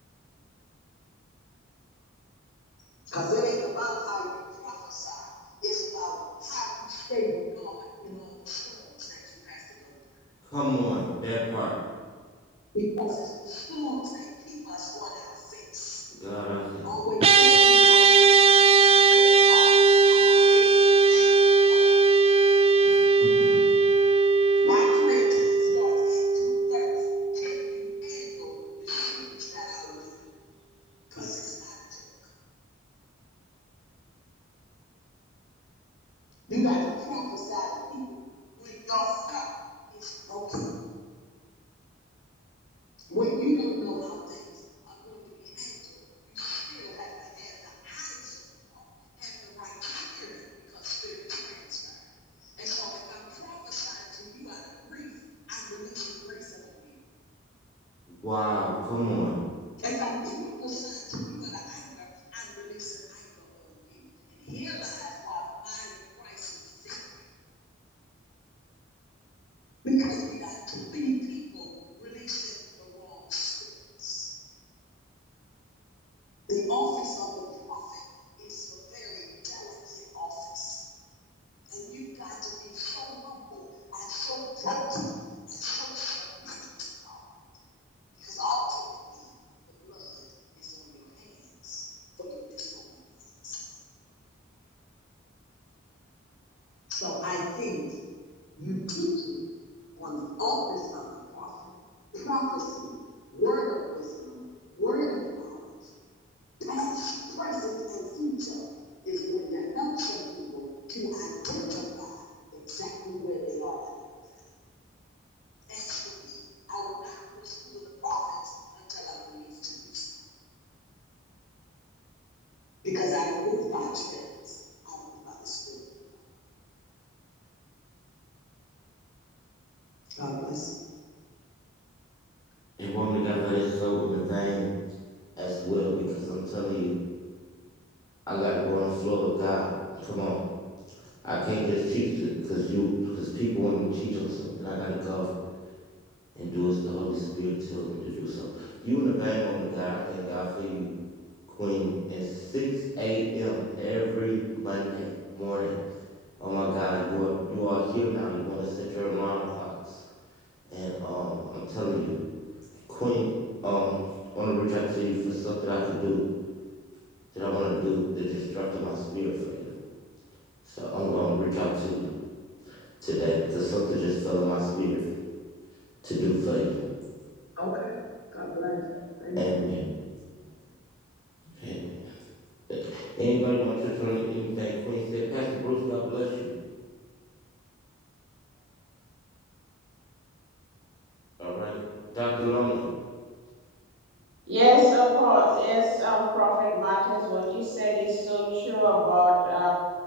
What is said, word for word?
Because it ain't about how you prophesy. It's about how you stay with God in all the storms that you have to go through. Come on, that part. Because it's the storms that keep us on our face. God, always. You got to prophesy to people when your heart is broken. When you don't know how things are going to be handled, you still have to have the eyes and the right spirit because spirit transfer. And so if I'm prophesying to you out of grief, I'm releasing grace on you. Wow, come on. If I'm prophesying to you out of anger, I'm releasing anger on you. And here lies why mine. Because we got too many people releasing the wrong spirits. The office of the prophet is a very delicate office. And you've got to be so humble and so gentle and so submissive to God. Because ultimately, the blood is on your hands for your disobedience. So I think you teach on the office of the prophet, prophecy, word of wisdom, word of knowledge, past, present, and future is when you help some people to identify exactly where they are. As for me, I will not go to school of the prophets until I release to you. Because I move by trends, I move by the Spirit. God bless you. And woman, God bless you with the thing as well, because I'm telling you, I gotta go on the floor of God. Come on. I can't just teach it because you because people want to teach them something. I gotta go and do as the Holy Spirit tells me to do so. You in the vein, woman, God, I thank God for you, Queen, at six a m every Monday morning. Oh my God, you are, you are here now. You want to set your alarm clocks. And um, I'm telling you, Queen, um, I want to reach out to you for something I can do that I want to do that just dropped in my spirit for you. So I'm going to reach out to you today because something just fell in my spirit to do for you. Okay. God bless you. Amen. Amen. Anybody want to turn anything? Queen said, Pastor Bruce, God bless you. All right. Doctor Long. Yes, of course. Yes, um, Prophet Martins, what you said is so true about uh,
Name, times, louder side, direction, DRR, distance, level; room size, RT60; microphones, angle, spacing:
voice 1, 3.1-4.3 4.6-5.3 5.6-6.1 6.4-9.2 9.4-9.9 12.7-16.0 16.8-18.2 18.5-18.6 19.1-19.8 20.1-21.4 21.7-21.8 24.6-27.0 27.3-28.5 28.8-30.1 31.1-32.0 36.5-38.2 38.6-39.5 39.9-40.6 43.1-44.5 44.8-46.0 46.3-48.4 48.7-48.8 49.2-50.4 50.7-51.9 52.4-55.1 55.5-56.9 59.8-62.1 62.3-64.0 64.4-66.6 66.8-67.2 69.8-71.7 72.0-73.5 74.0-74.3 76.5-78.0 78.4-80.8 81.7-83.7 83.9-85.1 85.5-86.7 87.0-87.3 88.2-89.3 89.8-90.2 90.6-91.8 92.2-92.8 93.4-93.6 96.9-98.0 98.6-99.4 100.0-101.1 101.3-101.7 102.1-102.9 103.3-104.4 104.8-105.9 106.6-108.6 109.0-112.2 112.5-113.8 115.7-116.4 116.7-118.4 118.7-120.0 122.8-124.6 124.8-125.8 130.2-130.7 177.6-177.9 178.3-178.8 179.2-179.4, left 1 dB, 65° left, -3 dB, 4.9 m, -34 dB
voice 2, 10.5-11.7 16.2-17.1 22.8-23.6 58.2-59.4 132.8-134.7 135.4-136.9 138.3-139.7 139.9-140.4 141.2-145.3 146.3-150.9 151.6-155.7 156.4-160.0 160.7-162.2 162.9-163.3 163.6-164.0 164.3-166.2 167.3-169.7 170.7-172.1 172.6-175.0 176.0-176.8 179.4-179.8 181.5-182.1 182.7-186.5 191.4-191.8 192.1-192.8, equal, 20° left, -9 dB, 4.7 m, -29 dB
sound 1, 17.2-28.7, right 4 dB, 30° right, 0.5 m, -19 dB
voice 3, 194.5-199.7, equal, 65° right, -4 dB, 4.9 m, -22 dB
9.4 x 9.3 x 8.4 m, 1.5 s
head